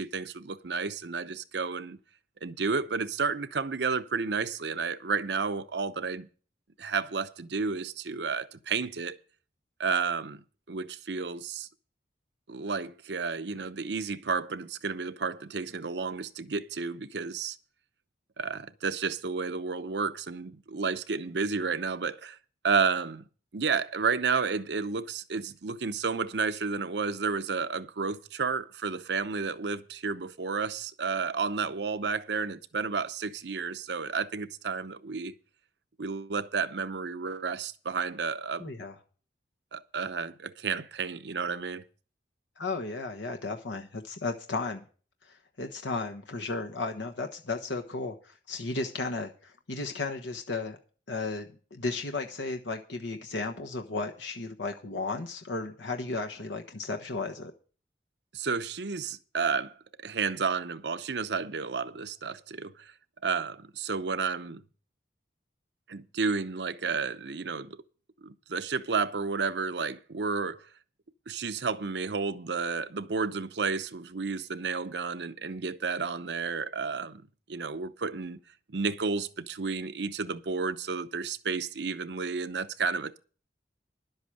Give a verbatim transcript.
he thinks would look nice, and I just go and and do it. But it's starting to come together pretty nicely. And I right now all that I have left to do is to uh, to paint it, um, which feels like uh, you know the easy part, but it's going to be the part that takes me the longest to get to because uh, that's just the way the world works, and life's getting busy right now. But um, yeah, right now it, it looks it's looking so much nicer than it was. There was a, a growth chart for the family that lived here before us uh, on that wall back there, and it's been about six years. So I think it's time that we we let that memory rest behind a a, Oh yeah. a, a a can of paint. You know what I mean? Oh yeah, yeah, definitely. That's that's time. It's time for sure. Uh, no, that's that's so cool. So you just kind of you just kind of just uh uh does she like say like give you examples of what she like wants, or how do you actually like conceptualize it? So she's uh, hands on and involved. She knows how to do a lot of this stuff too. Um, so when I'm doing like a you know the shiplap or whatever, like we're she's helping me hold the the boards in place, which we use the nail gun and, and get that on there. Um, you know, we're putting nickels between each of the boards so that they're spaced evenly, and that's kind of a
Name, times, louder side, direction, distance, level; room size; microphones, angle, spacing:
voice 1, 0.0-2.0 2.4-6.3 6.8-9.2 9.8-11.7 12.5-17.6 18.4-22.4 22.6-23.2 23.5-35.3 36.0-38.7 39.7-41.8 58.3-59.7 60.0-62.9 63.2-64.6 65.9-67.8 68.2-70.7 71.3-77.2 77.5-78.4 78.7-83.2, right 5 dB, 75° right, 0.7 m, -31 dB
voice 2, 38.6-38.9 42.6-44.8 45.2-50.8 51.1-57.5, left 3 dB, 90° left, 1.2 m, -34 dB
11.5 x 8.0 x 6.4 m
head